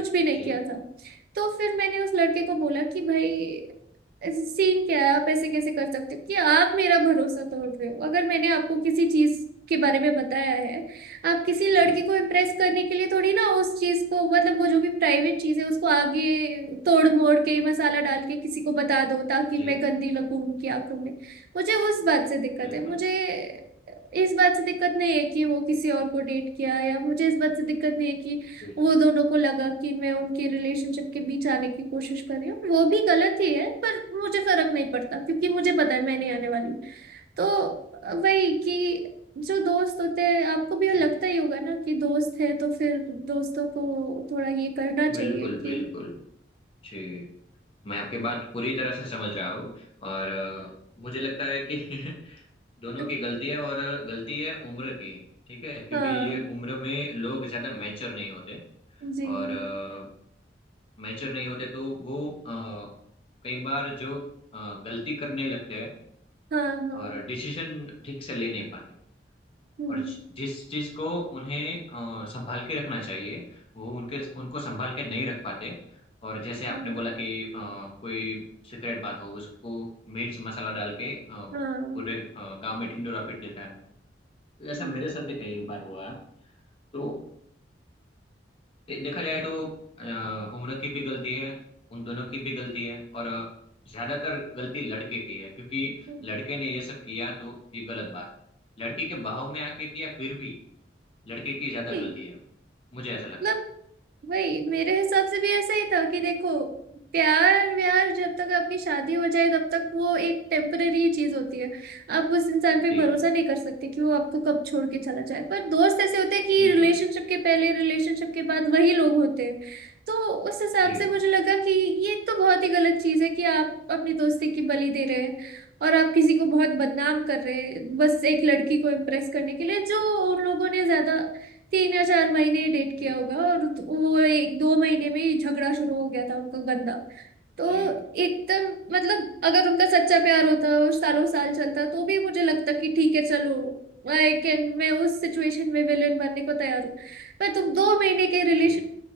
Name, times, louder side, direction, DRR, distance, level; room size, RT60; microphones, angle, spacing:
voice 1, 0.0-3.6 4.2-9.3 9.7-23.6 24.1-37.8 38.0-39.0 39.4-45.8 53.0-53.1 55.9-56.4 59.0-59.6 66.5-67.2 69.8-70.2 76.7-77.0 81.5-82.0 84.7-85.0 96.1-96.2 101.9-102.1 103.4-103.6 104.2-106.7 107.1-131.3 131.7-137.0 137.6-143.8 144.0-148.8, right 3 dB, 55° right, 6 dB, 0.3 m, -24 dB
voice 2, 22.6-23.0 28.6-28.8 40.9-41.1 45.1-46.2 46.8-47.3 47.8-52.4 52.8-55.2 55.5-58.6 59.2-60.1 61.0-62.9 63.4-64.3 64.5-65.9 66.9-69.0 69.9-75.7 76.2-81.5 81.9-83.7 84.6-86.2 86.9-87.2 88.9-89.7 90.0-91.6 91.9-93.5 93.9-98.3 98.8-100.6 101.2-102.4 102.9-103.4 112.9-113.1 116.6-117.0 120.8-121.1 132.9-133.2 137.7-138.0 148.6-148.8, left 1 dB, 30° left, 0 dB, 0.7 m, -34 dB
3.0 x 2.5 x 3.8 m, 0.71 s
head